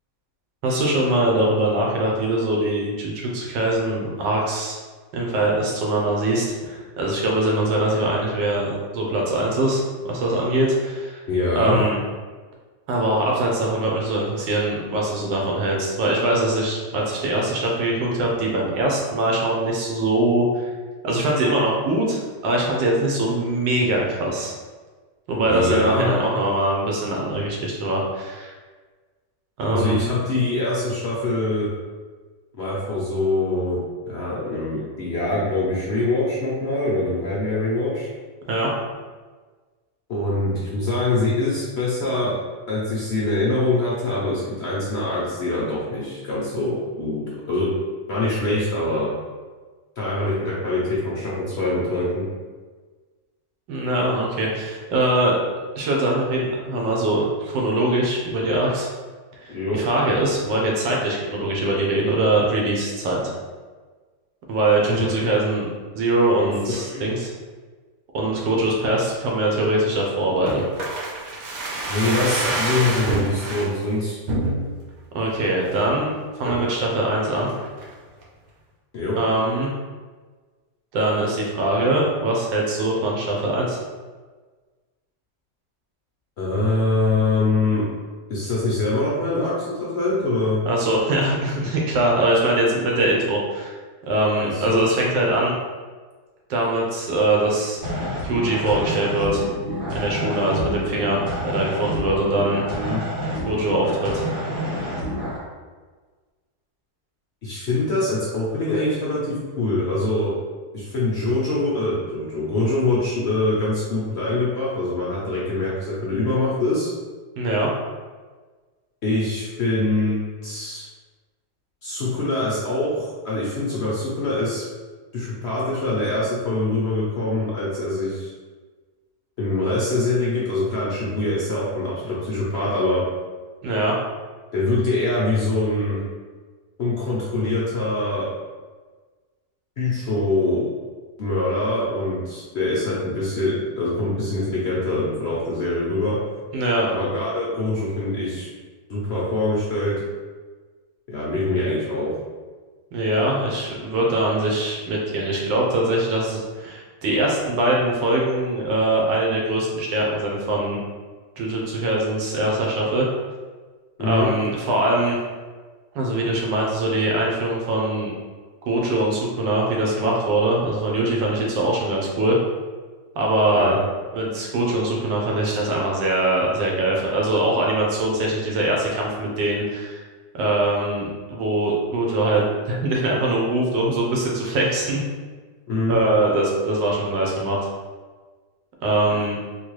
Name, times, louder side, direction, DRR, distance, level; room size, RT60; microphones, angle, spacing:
voice 1, 0.6-4.8 5.1-11.2 11.5-12.0 12.9-20.6 21.0-24.5 25.3-28.5 29.6-30.0 38.5-38.7 53.7-55.4 55.8-58.9 59.4-63.3 64.5-65.7 65.9-67.3 68.1-70.6 75.1-76.1 76.4-77.5 79.2-79.7 80.9-83.8 90.6-93.8 94.1-95.5 96.5-97.8 98.2-99.4 99.9-102.6 103.5-104.2 117.4-117.7 133.6-134.0 146.5-146.9 152.9-160.8 161.4-163.1 164.0-165.2 165.9-168.1 168.6-172.4 173.2-173.8 174.1-180.0 180.3-185.0 185.9-187.7 188.8-189.4, right 1 dB, 90° right, -2 dB, 1.4 m, -22 dB
voice 2, 11.3-11.8 25.4-26.1 29.7-31.7 32.6-33.8 34.1-38.1 40.1-42.4 42.7-47.7 48.1-49.1 50.0-52.3 59.5-59.8 64.9-65.1 66.3-67.1 71.9-74.2 78.9-79.2 86.4-87.9 88.3-90.6 94.4-94.8 102.7-103.0 107.4-110.3 110.7-116.9 119.0-120.9 121.8-124.6 125.1-128.3 129.4-133.0 134.5-136.0 136.8-138.3 139.8-140.7 141.2-146.2 146.9-148.5 148.9-150.0 151.1-152.1 164.0-164.3 173.5-173.8 185.7-186.0, left 2 dB, 65° left, -6 dB, 0.6 m, -24 dB
sound 1, 70.5-73.7 74.3-74.9 75.3-75.4 75.6-76.0 76.5-76.8 77.2-77.9 78.2-78.3, right 2 dB, 65° right, 1.0 m, -27 dB
sound 2, 97.8-105.4, equal, 45° right, 0.7 m, -28 dB
3.7 x 2.3 x 3.1 m, 1.4 s
omnidirectional pair, 1.9 m